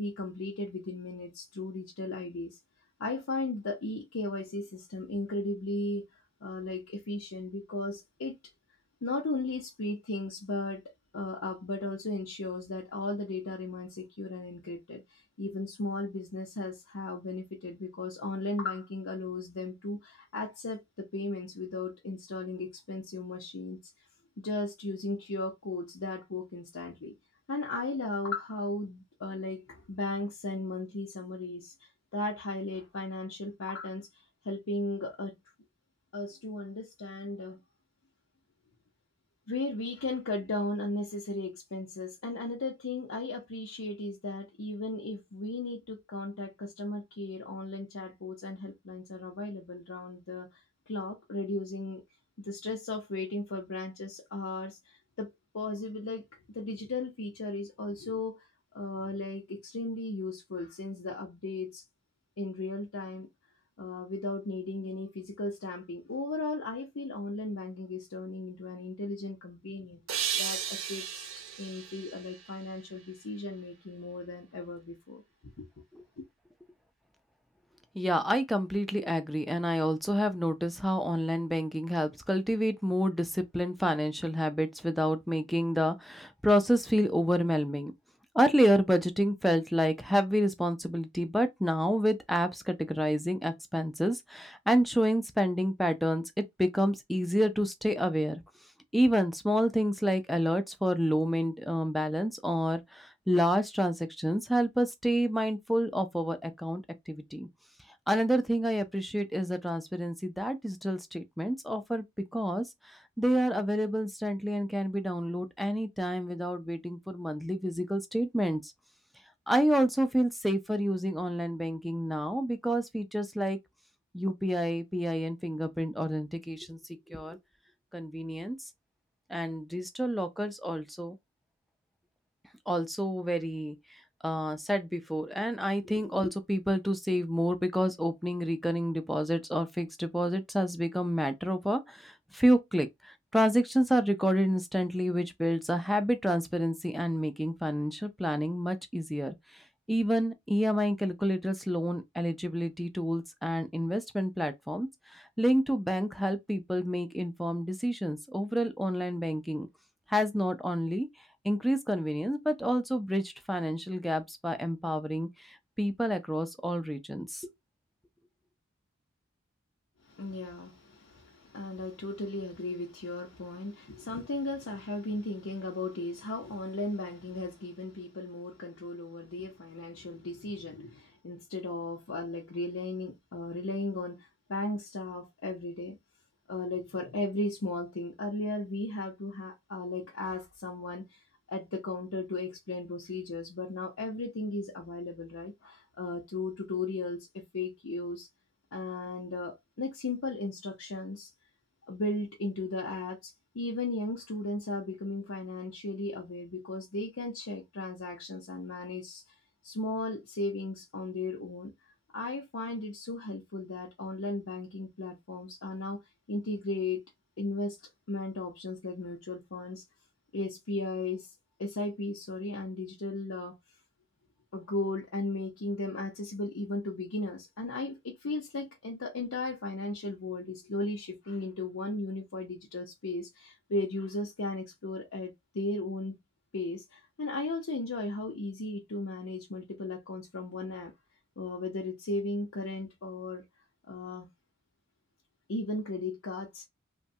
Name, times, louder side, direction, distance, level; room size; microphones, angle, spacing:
voice 1, 0.0-2.6 3.0-6.0 6.4-8.4 9.0-10.8 11.1-23.8 24.4-27.1 27.5-34.1 34.4-35.3 36.1-37.6 39.5-50.5 50.9-52.0 52.4-58.5 58.7-61.8 62.4-63.3 63.8-70.0 70.3-71.3 71.6-75.7 76.2-76.3 170.0-186.0 186.5-191.2 191.5-197.3 197.5-198.3 198.7-201.3 201.9-209.2 209.6-211.7 212.1-216.0 216.3-217.0 217.4-217.8 218.1-219.8 220.3-221.3 221.6-223.5 224.5-236.2 236.5-240.9 241.4-243.4 243.9-244.3 245.5-246.7, left 2 dB, 90° left, 0.7 m, -36 dB
sound 1, 70.1-73.2, right 8 dB, 70° right, 0.7 m, -35 dB
voice 2, 77.9-87.9 88.3-98.4 98.9-107.5 108.1-112.0 112.3-112.6 113.2-118.6 119.5-123.6 124.1-127.4 127.9-128.6 129.3-131.2 132.7-133.8 134.2-142.9 143.3-149.3 149.9-154.9 155.1-159.7 160.1-161.1 161.4-165.3 165.8-167.5, equal, ahead, 0.4 m, -29 dB
3.0 x 2.2 x 2.7 m
head